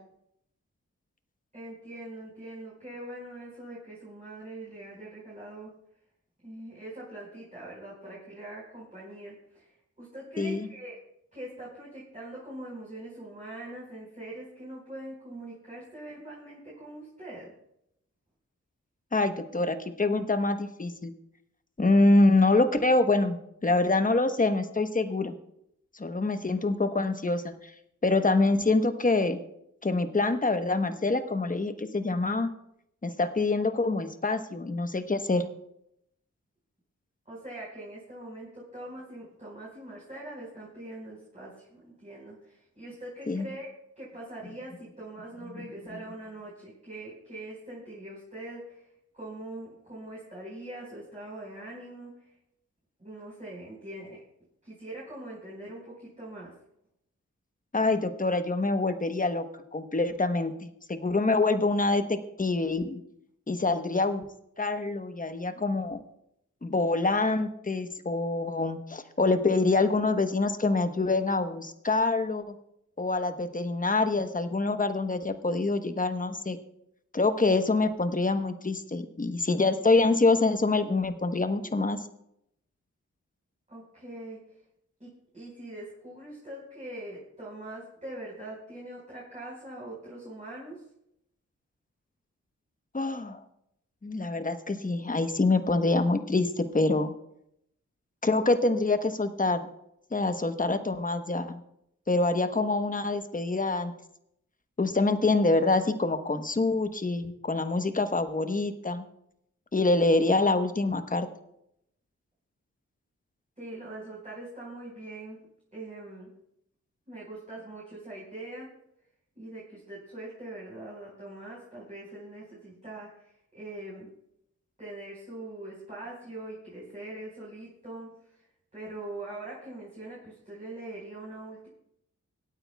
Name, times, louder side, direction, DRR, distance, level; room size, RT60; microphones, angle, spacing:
voice 1, 1.5-5.7 6.4-9.7 10.0-11.0 11.3-17.5 37.3-43.7 44.0-48.8 49.1-52.1 53.0-54.2 54.6-56.5 83.7-84.4 85.0-90.8 113.6-115.4 115.7-116.3 117.1-118.7 119.3-123.1 123.5-124.1 124.8-128.1 128.7-131.7, right 1 dB, 25° right, -7 dB, 4.8 m, -42 dB
voice 2, 10.4-10.7 19.1-21.1 21.8-23.4 23.6-25.3 25.9-27.5 28.0-29.4 29.8-32.5 33.0-35.5 43.3-43.5 57.7-59.4 59.7-63.0 63.5-64.2 64.6-66.0 66.6-72.5 73.0-76.6 77.1-82.0 92.9-93.4 94.0-97.1 98.2-99.7 100.1-101.6 102.1-103.9 104.8-109.0 109.7-111.3, left 3 dB, 25° left, 8 dB, 1.1 m, -25 dB
25.0 x 8.9 x 2.3 m, 0.77 s
cardioid pair, 60°, 30 cm